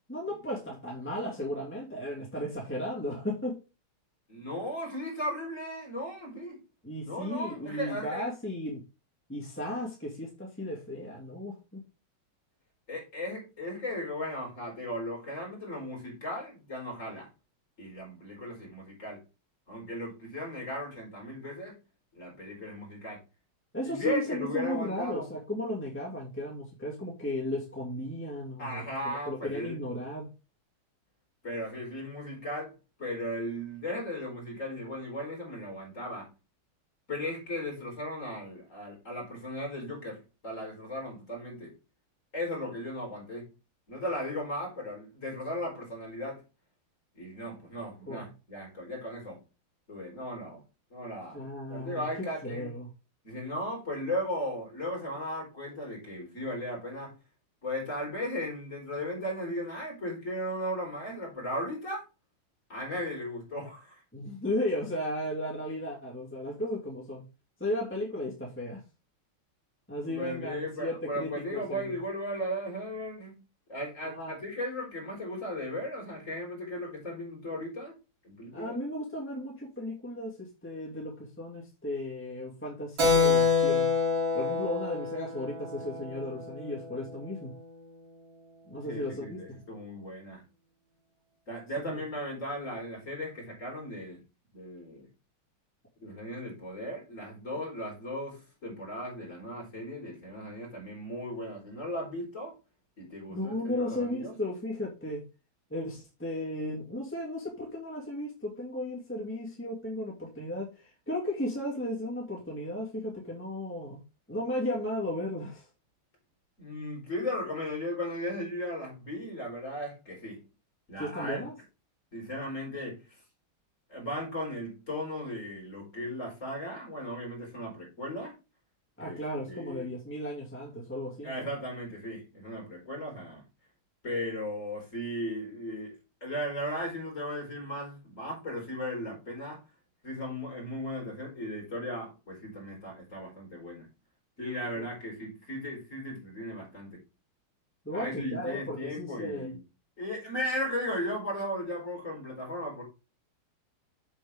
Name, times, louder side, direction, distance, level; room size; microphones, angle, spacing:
voice 1, 0.1-3.6 6.8-8.8 9.3-11.8 23.7-30.3 48.1-48.3 51.3-52.1 52.4-52.9 64.1-67.2 67.6-68.8 69.9-71.9 74.0-74.3 78.5-83.9 84.3-87.5 88.7-89.4 91.8-92.0 103.3-105.3 105.7-114.0 114.3-115.7 121.0-121.5 129.0-131.5 144.8-144.9 147.8-149.5, left 1 dB, 5° left, 2.5 m, -35 dB
voice 2, 4.3-6.6 7.0-8.3 12.9-17.3 17.8-19.2 19.7-21.7 22.1-23.2 23.8-25.3 28.6-29.8 31.4-36.3 37.1-41.7 42.3-43.5 43.9-46.4 47.1-49.4 49.9-50.6 50.9-51.4 51.7-52.7 53.2-57.2 57.6-62.0 62.7-64.0 70.0-73.4 73.7-77.9 78.2-78.8 88.8-90.4 91.5-94.2 94.5-95.1 96.0-102.6 103.0-104.3 116.6-120.4 120.9-121.4 122.1-123.1 123.9-128.3 129.0-129.2 129.5-129.9 131.2-133.4 134.0-136.0 136.2-139.6 140.0-143.9 144.4-147.0 147.9-149.6 150.0-152.8, left 1 dB, 35° left, 4.6 m, -36 dB
Keyboard (musical), 83.0-87.1, left 5 dB, 60° right, 4.5 m, -27 dB
7.7 x 7.6 x 3.7 m
omnidirectional pair, 2.4 m